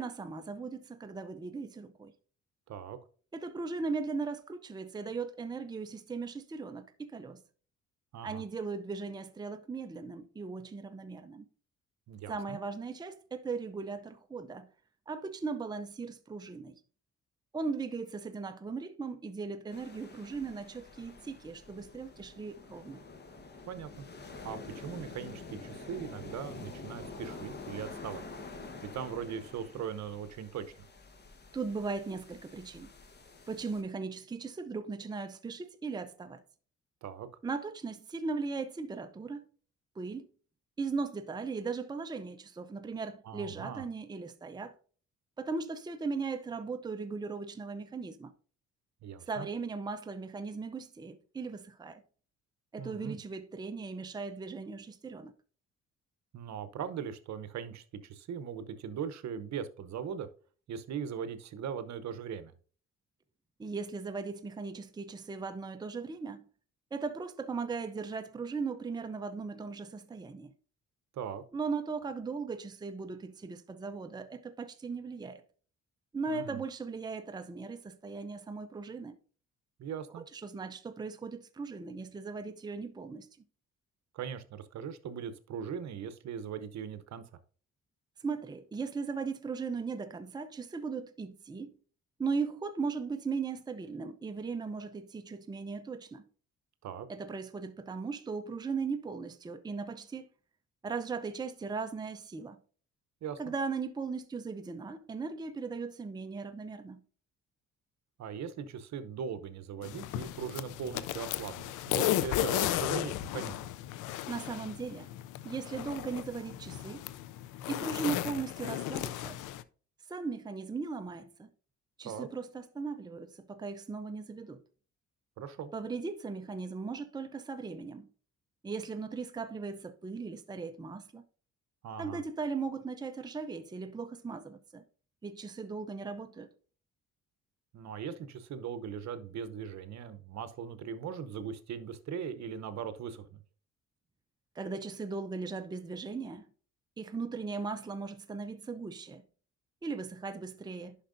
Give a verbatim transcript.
Она сама заводится, когда вы двигаете рукой. Так. Эта пружина медленно раскручивается и дает энергию системе шестеренок и колес. Они Ага. делают движение стрелок медленным и очень равномерным. Самая Ясно. важная часть– это регулятор хода, обычно балансир с пружиной. Он двигается с одинаковым ритмом и делит энергию пружины на четкие тики, чтобы стрелки шли ровно. Понятно. А почему механические часы иногда начинают спешить или отставать? Ведь там вроде все устроено очень точно. Тут бывает несколько причин. Почему механические часы вдруг начинают спешить или отставать? Так. На точность сильно влияет температура, пыль, износ деталей и даже положение часов, например, лежат Ага. они или стоят, потому что все это меняет работу регулировочного механизма. Со Ясно. временем масло в механизме густеет или высыхает. Это Мгм. увеличивает трение и мешает движению шестеренок. Но правда ли, что механические часы могут идти дольше без подзавода, если их заводить всегда в одно и то же время? Если заводить механические часы в одно и то же время, это просто помогает держать пружину примерно в одном и том же состоянии. Так. Но на то, как долго часы будут идти без подзавода, это почти не влияет. На это Мгм. больше влияет размер и состояние самой пружины. Ясно. Хочешь узнать, что происходит с пружиной, если заводить ее не полностью? Конечно, расскажи, что будет с пружиной, если заводить ее не до конца. Смотри, если заводить пружину не до конца, часы будут идти, но их ход может быть менее стабильным, и время может идти чуть менее точно. Так. Это происходит потому, что у пружины не полностью и на почти разжатой части разная сила. Ясно. Когда она не полностью заведена, энергия передается менее равномерно. А если часы долго не заводить, и пружина полностью ослабнет? Это ускорение механизма. На самом деле, если долго не заводить часы и пружина полностью расслабится, сам механизм не ломается. Часы Так. просто останавливаются, пока их снова не заведут. Хорошо. Повредиться механизм может только со временем. Если внутри скапливается пыль или стареет масло, тогда Ага. детали могут начать ржаветь или плохо смазываться, ведь часы долго не работают. Ну а если часы долго лежат без движения, масло внутри может загустеть быстрее или наоборот высохнуть? Когда часы долго лежат без движения, их внутреннее масло может становиться гуще или высыхать быстрее,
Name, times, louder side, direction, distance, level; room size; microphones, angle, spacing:
voice 1, 0.0-2.1 3.3-7.4 8.2-11.5 12.3-14.7 15.1-16.7 17.5-23.0 31.5-32.9 33.5-36.4 37.4-39.5 40.0-40.2 40.8-44.8 45.4-48.3 49.2-52.0 52.7-55.3 63.6-66.4 66.9-70.5 71.5-75.4 76.1-79.2 80.3-83.3 88.2-91.7 92.2-96.2 97.1-100.3 100.8-102.6 103.4-107.0 114.3-115.1 115.4-117.1 117.7-119.4 120.1-121.5 122.0-124.6 125.7-128.1 128.6-131.2 132.0-134.8 135.2-136.5 144.5-146.5 147.0-149.2 149.8-151.0, right 4 dB, 15° right, 0.5 m, -38 dB
voice 2, 2.7-3.0 8.1-8.4 12.1-12.6 23.7-24.1 24.4-28.2 28.8-30.7 37.0-37.3 43.2-43.9 49.0-49.5 52.8-53.2 56.3-60.3 60.7-62.5 71.1-71.4 76.3-76.6 79.8-80.2 84.1-87.2 96.8-97.1 103.2-103.4 108.2-113.7 122.0-122.3 125.4-125.7 131.8-132.2 137.7-143.4, right 7 dB, 65° right, 0.8 m, -40 dB
sound 1, 19.7-33.8, left 3 dB, 35° left, 1.1 m, -48 dB
sound 2, 109.8-119.6, left 13 dB, 85° left, 0.5 m, -35 dB
10.0 x 5.6 x 2.6 m
cardioid pair, 90°, 30 cm